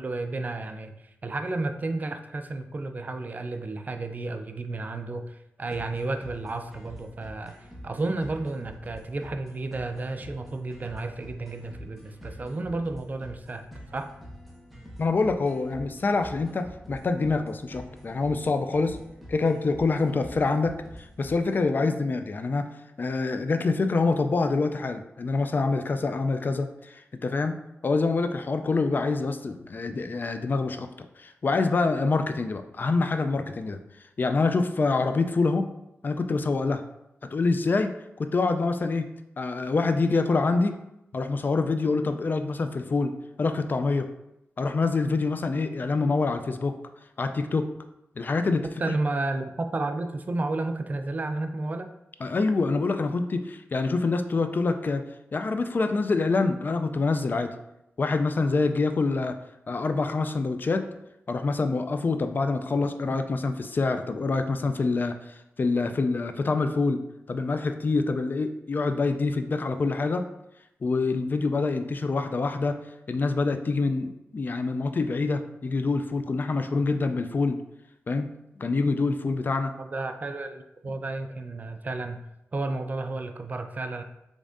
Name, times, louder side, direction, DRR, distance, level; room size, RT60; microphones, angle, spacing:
voice 1, 0.0-7.5 7.8-13.6 13.9-14.1 48.8-51.9 79.8-82.2 82.5-84.0, right 2 dB, 35° right, 7 dB, 0.4 m, -32 dB
sound 1, 5.7-21.7, equal, ahead, 1.0 m, -46 dB
voice 2, 15.0-19.0 19.3-22.7 23.0-27.6 27.8-30.9 31.2-33.8 34.2-35.7 36.0-36.8 37.3-39.1 39.4-40.8 41.1-44.1 44.6-46.7 47.2-47.7 48.2-48.9 52.2-55.0 55.3-57.5 58.0-59.3 59.7-60.9 61.3-67.0 67.3-70.3 70.8-72.8 73.1-77.6 78.1-78.3 78.6-79.7, left 3 dB, 45° left, 8 dB, 0.4 m, -26 dB
5.3 x 3.6 x 2.6 m, 0.85 s
wide cardioid pair, 85°, 5 cm